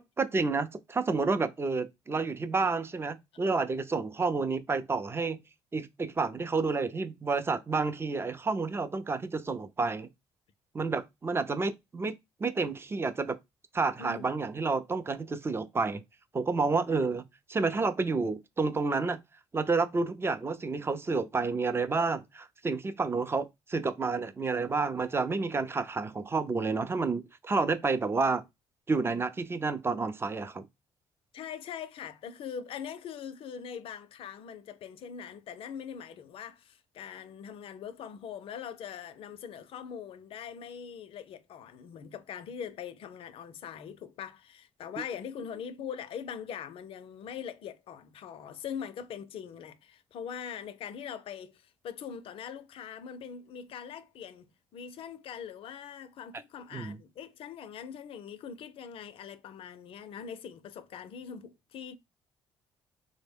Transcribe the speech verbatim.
ก็จริงนะ ถ ถ้าสมมุติว่าแบบ เอ่อ เราอยู่ที่บ้าน ใช่ไหม แล้วเราอาจจะ จะส่งข้อมูลนี้ไปต่อให้อีก อีกฝั่งที่เขาดูแลอยู่ที่บริษัท บางทีอะไอ้ข้อมูลที่เราต้องการที่จะส่งออกไป มันแบบ มันอาจจะไม่ ไม่ ไม่เต็มที่ อาจจะแบบขาดหายบางอย่างที่เราต้องการที่จะสื่อออกไป ผมก็มองว่า เออ ใช่ไหม ถ้าเราไปอยู่ตรง ตรงนั้นน่ะ เราจะรับรู้ทุกอย่างว่า สิ่งที่เขาสื่อออกไปมีอะไรบ้าง สิ่งที่ฝั่งนู้นเขาสื่อกลับมาเนี่ยมีอะไรบ้าง มันจะไม่มีการขาดหายของข้อมูลเลยเนาะ ถ้ามัน ถ้าเราได้ไปแบบว่าอยู่ใน ณ ที่ที่นั่นตอน on-site อะครับ ใช่ ใช่ค่ะ แต่คืออันเนี้ย คือ คือในบางครั้งมันจะเป็นเช่นนั้น แต่นั่นไม่ได้หมายถึงว่า การทำงาน work from home แล้วเราจะนำเสนอข้อมูลได้ไม่ละเอียดอ่อน เหมือนกับการที่จะไปทำงาน on-site ถูกเปล่า? แต่ว่าอย่างที่คุณโทนี่พูดแหละ เฮ้ย บางอย่างมันยังไม่ละเอียดอ่อนพอ ซึ่งมันก็เป็นจริงแหละ เพราะว่าในการที่เราไปประชุมต่อหน้าลูกค้า มันเป็น มีการแลกเปลี่ยนวิชั่นกัน หรือว่าความคิดความอือ่าน ม เอ๊ะ ฉันอย่างงั้น ฉันอย่างงี้ คุณคิดยังไง? อะไรประมาณเนี้ยนะ ในสิ่งประสบการณ์ที่ชมพู ที่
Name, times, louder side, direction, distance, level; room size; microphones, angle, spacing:
voice 1, 0.0-5.4 5.7-10.1 10.7-12.1 12.4-13.4 13.7-16.0 16.3-17.2 17.5-19.2 19.5-28.4 28.9-30.7 56.7-57.0, right 4 dB, 25° right, 0.5 m, -30 dB
voice 2, 14.0-14.4 31.3-62.0, left 7 dB, 65° left, 0.5 m, -42 dB
3.6 x 2.1 x 3.3 m
cardioid pair, 80°, 10 cm